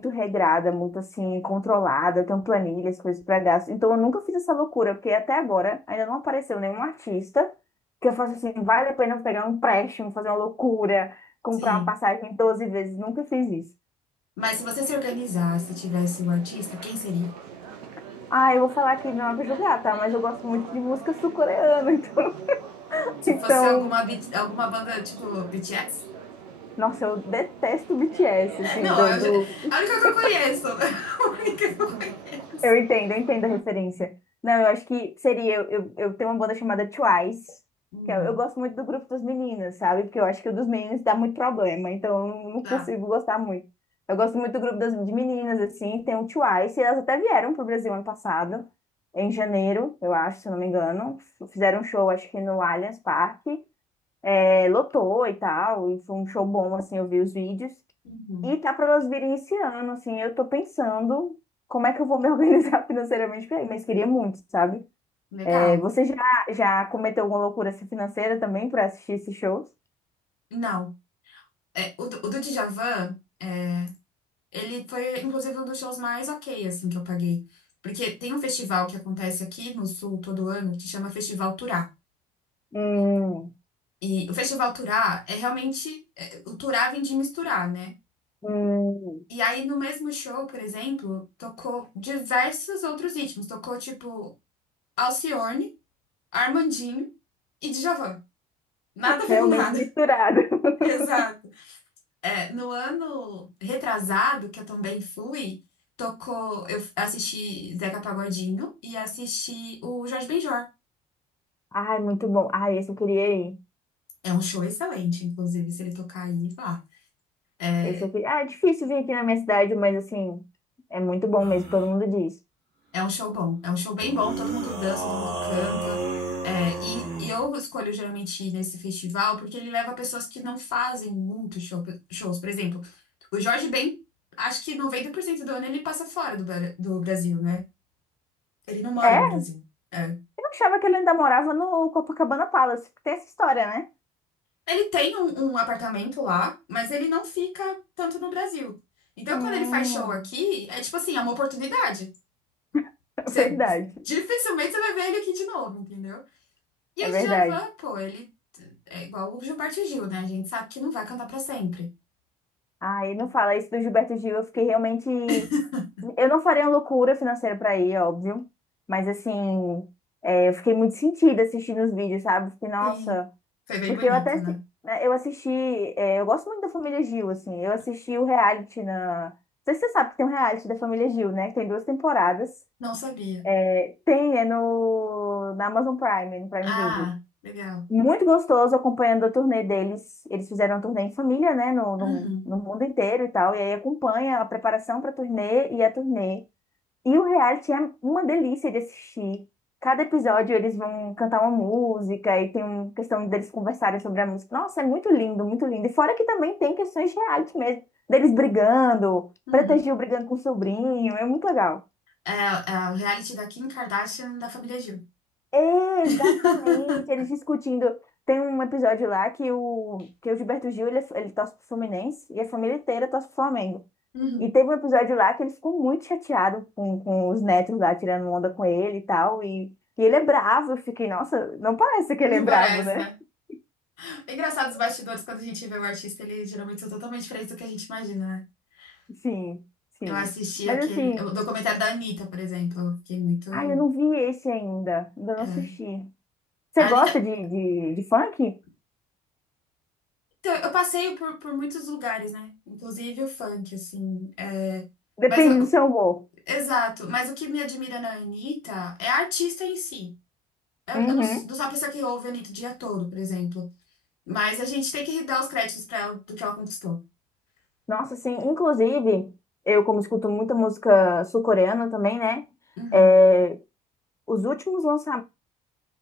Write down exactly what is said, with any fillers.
muito regrada, muito assim, controlada, eu tenho planilhas, coisas para gasto. Então eu nunca fiz essa loucura, porque até agora ainda não apareceu nenhum artista que eu faço assim, vale a pena pegar um empréstimo, fazer uma loucura, comprar uma Sim. passagem doze vezes. Nunca fiz isso. Mas se você se organizasse, tivesse um artista, quem seria? Ah, eu vou falar aqui, não é pra julgar, tá? Mas eu gosto muito de música sul-coreana, então... Se fosse então... alguma, alguma banda tipo B T S? Nossa, eu detesto B T S. Assim, não, do, eu, do... a única que eu conheço. A única que eu conheço. Eu entendo, eu entendo a referência. Não, eu acho que seria... Eu, eu, eu tenho uma banda chamada Twice, hum. que eu, eu gosto muito do grupo das meninas, sabe? Porque eu acho que o dos meninos dá muito problema, então eu não consigo ah. gostar muito. Eu gosto muito do grupo das, de meninas, assim, tem o Twice, e elas até vieram pro Brasil ano passado, em janeiro, eu acho, se eu não me engano. Fizeram um show, acho que no Allianz Parque, é, lotou e tal, e foi um show bom, assim, eu vi os vídeos. Uhum. E tá pra elas virem esse ano, assim, eu tô pensando como é que eu vou me organizar financeiramente pra ir, mas queria muito, sabe? Legal. É, você já, já cometeu alguma loucura assim, financeira também pra assistir esses shows? Não. É, o, o do Djavan... É, ele foi, inclusive, um dos shows mais ok, assim, que eu paguei. Porque tem um festival que acontece aqui no Sul todo ano, que chama Festival Turá. Hum. E o Festival Turá é realmente... É, o Turá vem de misturar, né? Hum. E aí, no mesmo show, por exemplo, tocou diversos outros ritmos. Tocou, tipo, Alcione, Armandinho e Djavan. Nada a ver com nada. Misturado. Exato. É, no ano retrasado, que eu também fui, tocou, eu assisti Zeca Pagodinho e assisti o Jorge Benjor. Ai, muito bom. Ai, esse eu queria ir. É um show excelente, inclusive, se ele tocar aí, vá. É... Esse eu queria... Ah, é difícil vir aqui na minha cidade, mas assim, é muito bom mesmo, todo mundo diz. É um show bom, é um show bem bom, todo mundo dança, todo mundo canta. É, e, e eu escolho geralmente ir nesse festival porque ele leva pessoas que não fazem muitos show, shows. Por exemplo, o Jorge Ben, acho que noventa por cento do ano ele passa fora do, do Brasil, né? Ele não mora é? no Brasil. É. Eu achava que ele ainda morava no Copacabana Palace, tem essa história, né? Ele tem um, um apartamento lá, mas ele não fica tanto no Brasil. Então, hum. quando ele faz show aqui, é tipo assim, é uma oportunidade. Você, verdade. Dificilmente você vai ver ele aqui de novo, entendeu? E é o Djavan, pô, ele é igual o Gilberto Gil, né? A gente sabe que não vai cantar pra sempre. Ai, não fala isso do Gilberto Gil, eu fiquei realmente... eu não faria uma loucura financeira pra ir, óbvio, mas assim, é, eu fiquei muito sentida assistindo os vídeos, sabe? Fiquei, nossa... Foi bem bonito, eu até, né? Eu assisti, é, eu gosto muito da família Gil, assim, eu assisti o reality na... Não sei se você sabe que tem um reality da família Gil, né? Que tem duas temporadas. Não sabia. É, tem, é no, na Amazon Prime, no Prime Video. Ah, legal. Muito gostoso, acompanhando a turnê deles. Eles fizeram uma turnê em família, né? No, no, uhum. no mundo inteiro e tal. E aí acompanha a preparação para a turnê e a turnê. E o reality é uma delícia de assistir. Cada episódio eles vão cantar uma música e tem uma questão deles conversarem sobre a música. Nossa, é muito lindo, muito lindo. E fora que também tem questões de reality mesmo. Deles brigando, Preta Gil brigando com o sobrinho, é muito legal. É, é o reality da Kim Kardashian da família Gil. É, exatamente, eles discutindo. Tem um episódio lá que o, que o Gilberto Gil, ele, ele torce pro Fluminense e a família inteira torce pro Flamengo. Uhum. E teve um episódio lá que ele ficou muito chateado com, com os netos lá, tirando onda com ele e tal, e, e ele é bravo. Eu fiquei, nossa, não parece que ele é não bravo, parece, né? né? É engraçado os bastidores, quando a gente vê o artista, ele geralmente são totalmente diferentes do que a gente imagina, né? Sim, sim. Eu assisti Mas, aquele, assim, o documentário da Anitta, por exemplo, eu fiquei muito... Ai, eu não vi esse ainda, ainda não é. assisti. Você a gosta Anitta... de, de, de funk? Então, eu passeio por, por muitos lugares, né? Inclusive o funk, assim. É... Depende mas, do seu humor. Exato, mas o que me admira na Anitta é a artista em si. Eu, uhum. eu não, não sou a pessoa que ouve a Anitta o dia todo, por exemplo. Mas a gente tem que dar os créditos pra ela do que ela conquistou. Nossa, sim. Inclusive, eu como escuto muita música sul-coreana também, né? Uhum. É, os últimos lançamentos...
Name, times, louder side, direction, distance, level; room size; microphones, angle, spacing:
voice 1, 0.0-7.5 8.0-11.2 11.4-13.7 18.3-22.6 22.9-23.9 26.8-29.5 30.2-30.3 32.6-34.1 34.4-37.4 38.1-43.6 44.1-48.7 49.1-51.2 51.5-53.6 54.2-57.7 58.4-61.3 61.7-64.8 65.4-69.6 82.7-83.5 88.4-89.2 99.3-100.9 111.7-113.5 117.8-120.4 120.9-122.3 139.0-139.4 140.4-143.9 149.3-150.1 152.7-152.9 153.2-153.9 157.0-157.6 162.8-165.4 166.0-168.4 168.9-169.9 170.2-173.3 173.9-174.4 174.8-179.3 179.7-182.5 183.4-187.1 187.9-190.0 190.3-196.4 197.0-199.4 199.8-207.8 208.1-209.3 209.5-211.8 215.5-218.0 218.3-223.8 224.4-229.7 230.0-233.0 239.2-239.6 240.0-240.3 240.7-241.3 243.5-246.1 246.8-248.6 255.2-256.2 260.9-261.4 267.9-269.3 269.7-272.4 272.9-273.6 274.3-275.2, left 3 dB, 15° left, 0.4 m, -23 dB
voice 2, 11.6-11.9 14.4-17.3 23.2-25.9 28.6-32.6 37.9-38.4 42.6-42.9 58.0-58.5 65.3-65.8 70.5-70.9 71.3-71.4 71.7-73.9 74.5-77.4 77.8-81.9 84.0-87.9 89.3-94.3 95.0-95.7 96.3-97.1 97.6-98.2 99.0-99.8 100.8-101.3 101.7-101.8 102.2-105.6 106.0-110.6 114.2-116.8 117.6-118.0 122.9-126.0 126.4-132.9 133.3-134.0 134.4-137.6 138.7-139.6 139.9-140.2 144.7-148.7 149.2-152.1 153.3-153.7 154.1-156.2 157.0-158.3 158.6-161.9 165.3-166.0 172.8-173.2 173.7-174.6 182.8-183.5 186.6-187.9 192.0-192.4 209.5-209.8 212.3-215.0 216.0-217.1 224.1-224.5 232.3-233.1 234.0-238.4 238.8-238.9 240.1-243.8 245.4-245.7 246.8-247.1 250.4-254.8 255.3-255.5 256.5-260.1 260.9-263.7 264.3-267.0 272.8-273.1, left 5 dB, 75° left, 0.8 m, -28 dB
sound 1, 14.4-33.6, right 7 dB, 80° right, 0.4 m, -40 dB
sound 2, 121.4-121.9 124.0-127.5, right 3 dB, 60° right, 1.3 m, -31 dB
2.7 x 2.6 x 2.3 m
hypercardioid pair, 55°, 20 cm